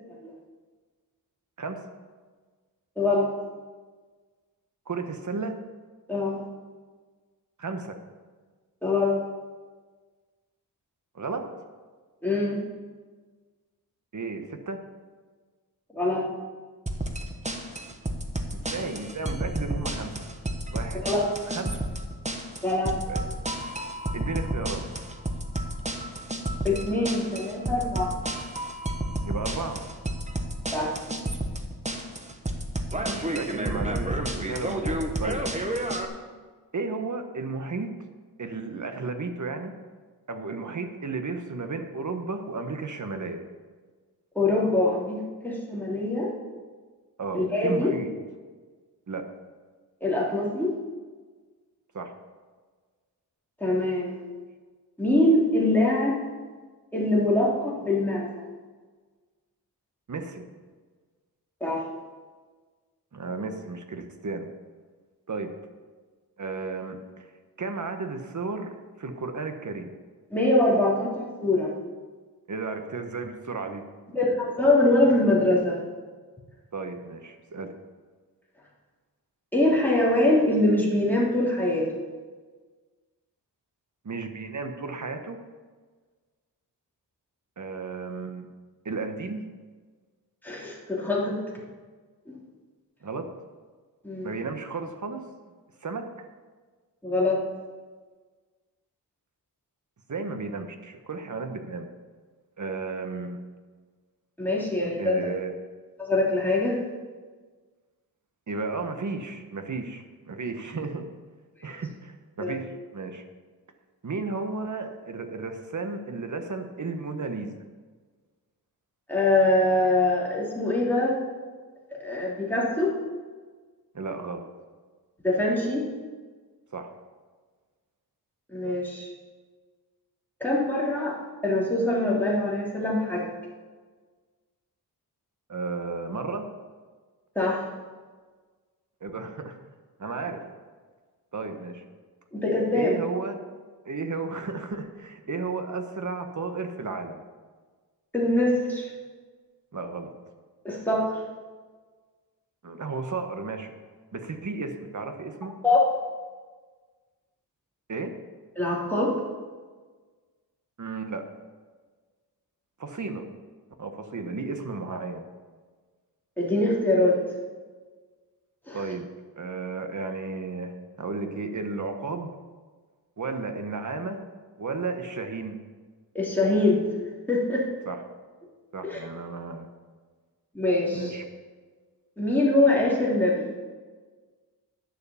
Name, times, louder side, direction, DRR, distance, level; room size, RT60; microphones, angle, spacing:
voice 1, 1.6-1.9 4.9-5.6 7.6-8.0 11.1-11.5 14.1-14.8 18.5-20.1 20.7-21.0 21.4-21.8 23.1-23.2 24.1-24.8 29.2-29.8 32.9-35.7 36.7-37.9 38.4-39.7 40.3-43.4 47.2-48.1 49.1-49.3 51.9-52.1 60.1-60.4 63.1-64.5 65.3-65.5 66.4-67.3 67.6-69.9 72.5-73.8 76.7-77.7 84.0-85.4 87.6-88.5 88.8-89.4 93.0-93.3 94.2-95.2 95.8-96.3 100.1-101.9 102.6-103.4 104.8-105.5 108.5-111.0 111.6-113.2 114.0-117.5 123.9-124.5 126.7-126.9 128.6-128.7 135.5-136.5 139.0-139.6 140.0-140.4 141.3-141.8 142.7-143.4 143.8-147.2 149.7-150.1 152.6-153.7 154.1-155.5 157.9-158.1 160.8-161.2 162.8-163.2 163.8-165.2 168.7-169.1 169.4-172.3 173.2-174.2 174.6-175.6 177.9-178.0 178.7-179.7 180.9-181.2, right 4 dB, 50° right, 6 dB, 1.3 m, -33 dB
voice 2, 3.0-3.3 6.1-6.4 8.8-9.2 12.2-12.6 15.9-16.3 21.0-21.3 22.6-22.9 26.6-28.2 30.7-30.9 44.3-46.3 47.3-47.9 50.0-50.7 53.6-54.2 55.0-56.2 56.9-58.4 61.6-61.8 70.3-71.7 74.1-75.8 79.5-81.9 90.4-91.4 92.3-92.4 94.0-94.3 97.0-97.4 104.4-105.1 106.0-106.8 111.6-111.8 112.4-112.6 119.1-121.2 122.0-122.9 125.2-125.9 128.5-129.1 130.4-131.2 131.4-133.2 137.3-137.6 142.3-142.9 148.1-148.9 150.6-151.2 155.6-155.9 158.6-159.2 166.4-167.2 168.7-168.8 176.1-176.8 177.3-177.7 178.8-179.0 180.5-181.1 182.2-183.5, left 2 dB, 5° left, -5 dB, 3.3 m, -23 dB
sound 1, 16.9-36.1, right 1 dB, 15° right, 1.2 m, -31 dB
11.0 x 7.0 x 7.2 m, 1.4 s
wide cardioid pair, 90°, 39 cm